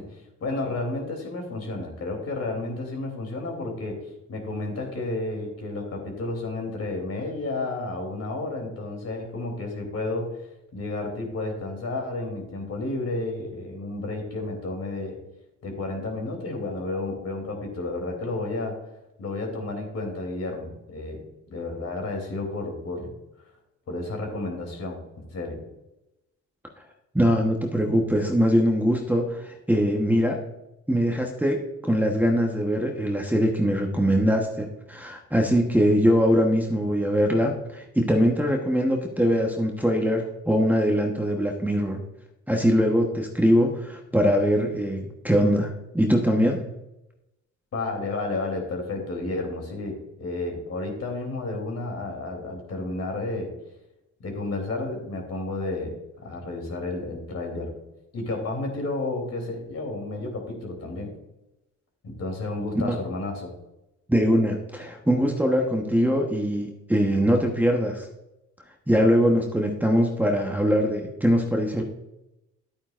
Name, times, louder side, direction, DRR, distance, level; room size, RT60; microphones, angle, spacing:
voice 1, 0.0-4.0 4.3-10.3 10.7-15.2 15.6-18.8 19.2-21.2 21.5-23.1 23.9-25.0 25.3-25.6 47.7-53.5 54.2-57.7 58.1-61.1 62.0-63.5, left 2 dB, 55° left, 2 dB, 3.2 m, -31 dB
voice 2, 27.1-30.4 30.9-42.0 42.5-46.6 62.7-63.0 64.1-68.1 68.9-71.8, equal, 5° right, 0 dB, 1.2 m, -22 dB
11.0 x 8.8 x 2.5 m, 0.92 s
cardioid pair, 90°, 30 cm